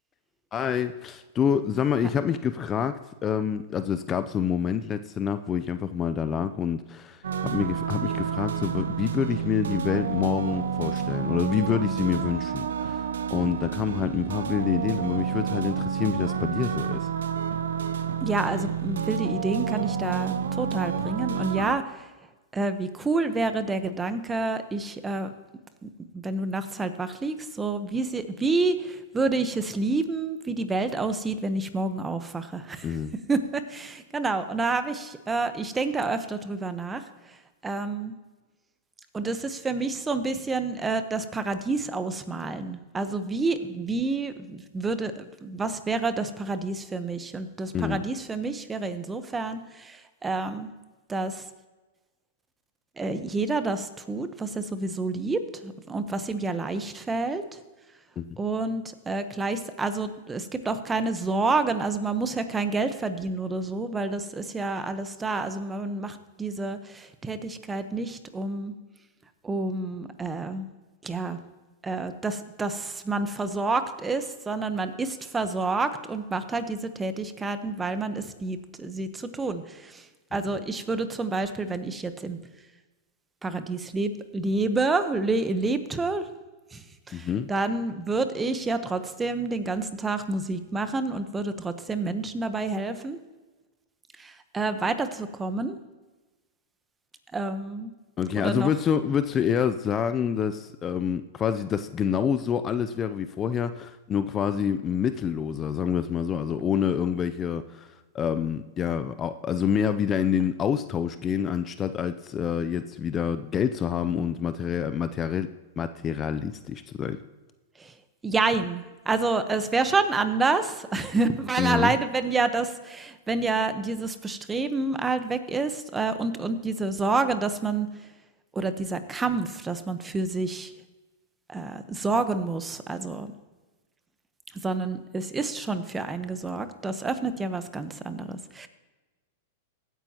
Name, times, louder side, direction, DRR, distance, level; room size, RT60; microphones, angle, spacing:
voice 1, 0.5-17.1 32.8-33.1 47.7-48.0 58.2-58.4 87.1-87.5 98.2-107.9 108.1-117.2 121.6-121.9, left 8 dB, 25° left, 11 dB, 0.5 m, -27 dB
sound 1, 7.2-21.8, right 7 dB, 80° right, 0.6 m, -29 dB
voice 2, 18.2-22.1 22.5-25.3 25.8-33.0 33.3-37.4 37.6-38.1 39.1-50.7 51.1-51.4 53.0-57.4 58.4-68.7 69.4-70.7 71.0-71.4 71.8-80.1 80.3-82.4 83.4-86.3 86.7-93.2 94.2-95.8 97.3-97.9 98.3-98.7 117.8-117.9 118.2-127.9 128.5-130.7 131.5-133.3 134.6-138.7, right 3 dB, 15° right, 10 dB, 1.0 m, -28 dB
16.5 x 9.2 x 2.9 m, 1.2 s
hypercardioid pair, 120°, 0 cm